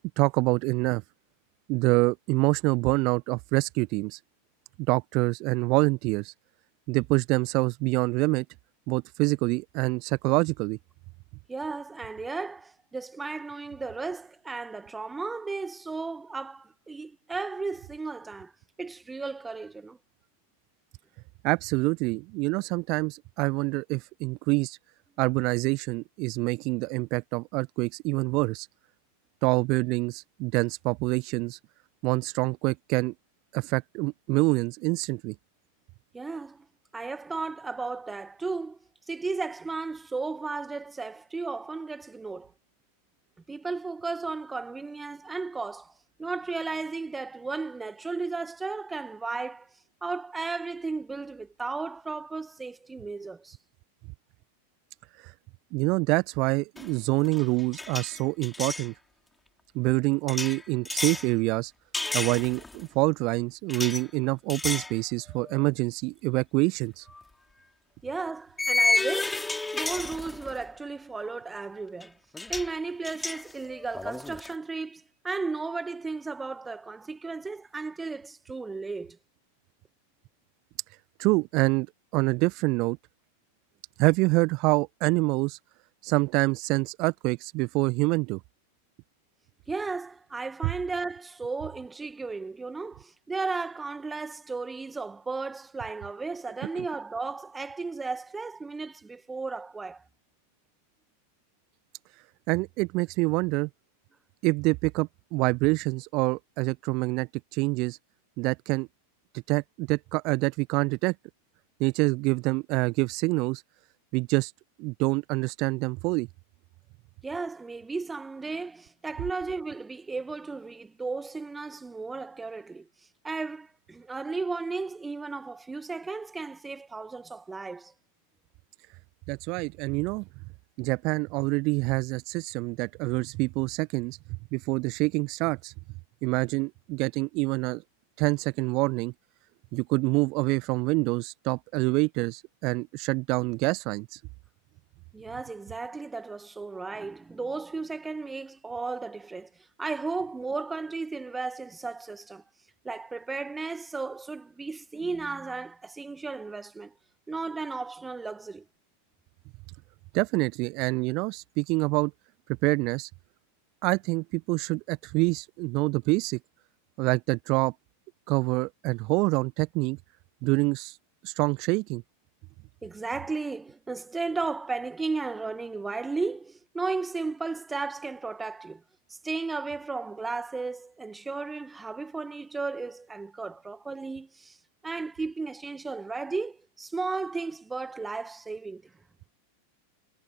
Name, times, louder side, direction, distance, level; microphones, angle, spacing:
voice 1, 0.2-1.0 1.7-4.2 4.9-6.3 6.9-8.4 8.9-10.8 21.4-24.8 25.2-28.7 29.4-31.6 32.0-33.1 33.5-35.3 55.2-55.3 55.7-58.9 59.7-61.7 62.1-67.1 81.2-81.9 82.1-83.0 84.0-85.6 86.0-88.4 96.7-96.8 102.5-103.7 104.4-108.0 108.4-108.9 109.5-111.1 111.8-113.6 114.1-114.5 114.8-116.3 129.3-130.2 130.8-134.2 134.5-135.7 136.2-137.8 138.2-139.1 139.7-144.2 160.1-162.1 162.6-163.1 163.8-166.4 167.0-167.7 168.3-170.0 170.4-171.0 171.2-172.0, right 25 dB, 40° right, 1.3 m, -26 dB
voice 2, 11.5-18.5 18.8-20.0 36.1-36.7 36.9-38.8 39.1-42.5 43.5-45.9 46.2-49.7 50.0-53.6 68.0-72.1 72.5-79.2 89.7-100.0 117.2-122.9 123.2-127.9 145.1-149.5 149.8-152.4 152.8-156.9 157.3-158.6 172.8-178.8 179.1-184.6 184.8-188.8, right 4 dB, 10° right, 2.2 m, -34 dB
sound 1, 56.8-57.0 57.2-58.9 60.3-61.3 61.9-62.8 63.7-64.0 64.5-65.0 65.4-65.6 67.1-67.2 68.6-70.7 72.0-72.1 72.3-72.7 73.0-74.5, left 2 dB, 10° left, 4.1 m, -30 dB
figure-of-eight pair, 90°, 0 cm